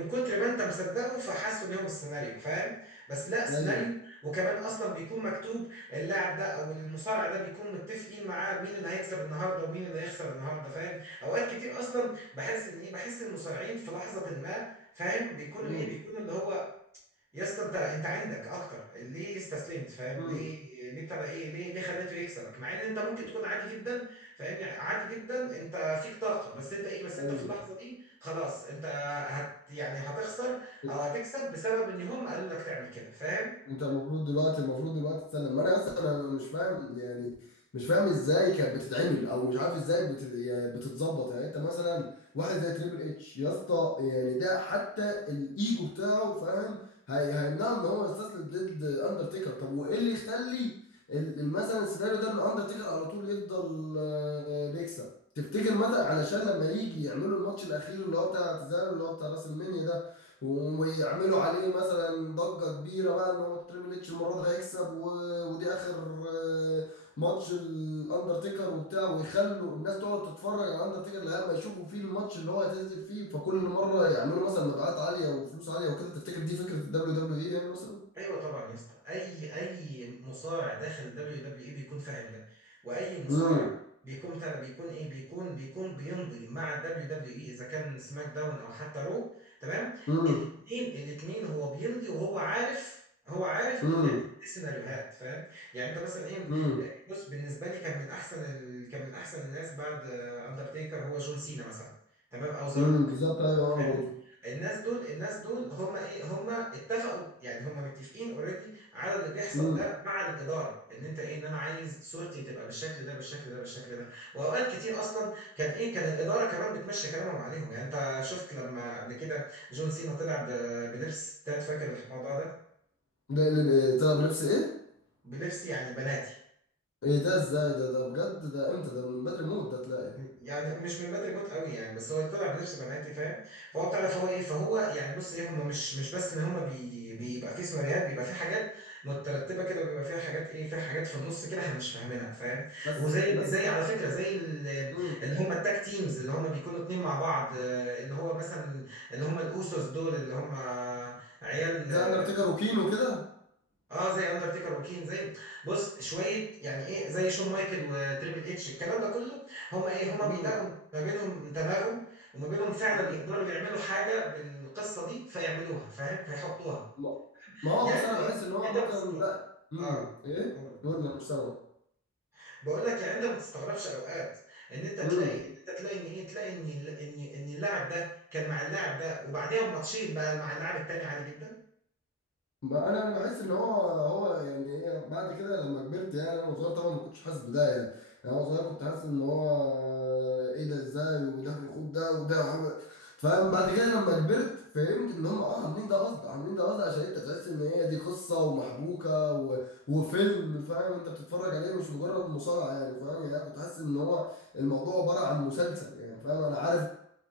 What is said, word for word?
من كتر ما انت مصدقه فحسوا ان هو مش سيناريو، فاهم؟ بس لا، سيناريو. ايوه. وكمان اصلا بيكون مكتوب، اللاعب ده او المصارع ده بيكون متفقين معاه مين اللي هيكسب النهارده ومين اللي هيخسر النهارده، فاهم؟ اوقات كتير اصلا بحس ان ايه، بحس المصارعين في لحظة ما، فاهم، بيكونوا ايه، امم. بيكونوا اللي هو، يا اسطى انت انت عندك اكتر، ليه استسلمت؟ فاهم؟ امم. ليه ليه ابتدى ايه، ليه ليه خليته يكسبك مع ان انت ممكن تكون عادي جدا، فاهمني؟ عادي جدا، انت فيك طاقة، بس انت ايه، بس انت في ايوه. اللحظة دي خلاص انت هت يعني هتخسر او هتكسب بسبب ان هم قالوا لك تعمل كده، فاهم؟ انت المفروض دلوقتي المفروض دلوقتي تسلم. ما انا اصلا انا مش فاهم يعني، مش فاهم ازاي كانت بتتعمل، او مش عارف ازاي بت... يعني بتتظبط. يعني انت مثلا واحد زي تريبل اتش يا اسطى، يعني ده حتى الايجو بتاعه فاهم، هي... هيمنعه ان هو يستسلم ضد اندرتيكر. طب وايه اللي يخلي ال- ال- مثلا السيناريو ده ان اندرتيكر على طول يفضل آه، بيكسب؟ تفتكر مثلا علشان لما يجي يعملوا الماتش الاخير اللي هو بتاع اعتزال، اللي هو بتاع راس المنيا ده، ويعملوا عليه مثلا ضجة كبيرة بقى ان هو تريبل اتش المرة دي هيكسب، و- ودي اخر آه، ماتش الاندرتيكر وبتاع، ويخلوا الناس تقعد تتفرج على الاندرتيكر لغايه ما يشوفوا فيه الماتش اللي هو هتنزل فيه، فكل مرة يعملوا مثلا مبيعات عالية وفلوس عالية وكده. تفتكر دي فكرة الدبليو دبليو اي يعني مثلا؟ ايوه طبعا يا اسطى، اي اي مصارع داخل دبليو دبليو اي بيكون فاهم ده، واي مصارع امم. بيكون ابتدى بيكون ايه، بيكون بيكون بيمضي مع الدبليو دبليو اي اذا كان سماك داون او حتى رو، تمام؟ امم. الاثنين الاثنين هو بيمضي وهو عارف، هو عارف ان امم. دي سيناريوهات، فاهم؟ يعني انت مثلا ايه، امم. بص بالنسبه لي كان من احسن ال... كان من احسن الناس بعد اندرتيكر هو جون سينا مثلا، تمام؟ او ذا امم. روك، بالظبط، ايوه انا فاهمني؟ برضو. الناس دول الناس دول هم ايه، هم اتفقوا، يعني هم متفقين اوريدي على اللي بيحصل امم. ده مع الاداره، ان انت ايه، ان انا عايز صورتي تبقى بالشكل ده بالشكل ده بالشكل ده. واوقات كتير اصلا كان ايه، كان الاداره كمان بتمشي كلامهم عليهم. يعني انت شفت لما قبل كده جون سينا طلع ب- بلبس ستات، فاكر الموضوع ده؟ ده اللي طلع بلبس ايه؟ بلبس يعني بناتي. ايه ده؟ ازاي ده ده بجد؟ ده امتى؟ ده من بدري موت ده تلاقي. يعني مش من بدري موت قوي يعني، بس هو طلع بلبس بناتي، فاهم؟ فهو بتاع ده، فهو ايه، فهو يعني بص ايه، هم مش مش بس ان هم بي بيبقى في سيناريوهات، بيبقى في حاجات مترتبه كده، وبيبقى فيها حاجات ايه، فيها حاجات في النص كده احنا مش فاهمينها، فاهم؟ بس وزي بس زي على فكره زي ال- امم. اللي هم التاك تيمز، اللي هم بيكونوا اتنين مع بعض، آه، اللي هو مثلا اللي هم الاوسوس دول، اللي هم عيال، زي اندرتيكر وكين وكده. اه زي اندرتيكر وكين، زي، بص شويه يعني ايه، زي شون مايكل وتريبل اتش، الكلام ده كله هم ايه، هم امم. بيلاقوا ما بينهم تناغم، وما بينهم فعلا امم. يقدروا يعملوا حاجه بالقصه دي فيعملوها، فاهم؟ فيحطوها. ما ما هو يعني بس انت انا بحس ايه، ان هو انت مثلا بتستغرب، لا. امم. اه ايه؟ قول. قول لي، مش سامع. بقول لك يعني انت ما تستغربش اوقات ان انت تلاقي امم. ان انت تلاقي ان ايه، تلاقي ان ال- ان ان اللاعب ده كان مع اللاعب ده وبعديها بماتشين بقى مع اللاعب التاني عادي جدا. ما انا انا بحس ان هو هو يعني ايه بعد كده لما كبرت. يعني انا صغير طبعا ما كنتش حاسس بده يعني. يعني انا صغير كنت حاسس ان هو ايه ده؟ ازاي وده بيخوض ده وده عمل؟ فاهم؟ بعد كده لما كبرت فهمت ان هم اه عاملين ده قصد، عاملين ده قصد عشان انت تحس ان هي دي قصه ومحبوكه و... وفيلم، فاهم؟ انت بتتفرج عليه مش مجرد مصارعه يعني، فاهم؟ يعني انا كنت حاسس ان هو الموضوع عباره عن مسلسل يعني، فاهم؟ انا عارف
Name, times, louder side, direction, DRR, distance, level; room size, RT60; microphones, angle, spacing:
voice 1, 0.0-16.7 17.3-33.5 78.1-83.6 84.0-93.0 93.3-94.1 94.5-101.9 102.3-102.9 103.8-104.0 104.4-122.5 125.2-126.3 130.1-152.3 153.9-166.8 167.6-169.2 169.8-170.1 170.5-170.7 172.3-175.4 175.8-181.6, right 1 dB, 15° right, -9 dB, 0.9 m, -35 dB
voice 2, 3.5-3.8 15.6-15.9 20.2-20.5 27.2-27.5 33.7-37.3 37.7-50.7 51.1-55.1 55.4-78.0 83.3-83.7 90.1-90.4 93.8-94.3 96.5-96.9 102.7-104.1 109.5-109.9 123.3-124.8 127.0-130.2 142.8-143.0 143.3-143.5 144.9-145.2 151.9-153.2 160.2-160.5 163.0-163.1 167.0-167.2 167.6-169.4 169.7-170.6 170.8-171.6 175.0-175.4 182.6-206.8, left 1 dB, 75° left, -2 dB, 0.5 m, -31 dB
2.9 x 2.3 x 2.6 m, 0.68 s
head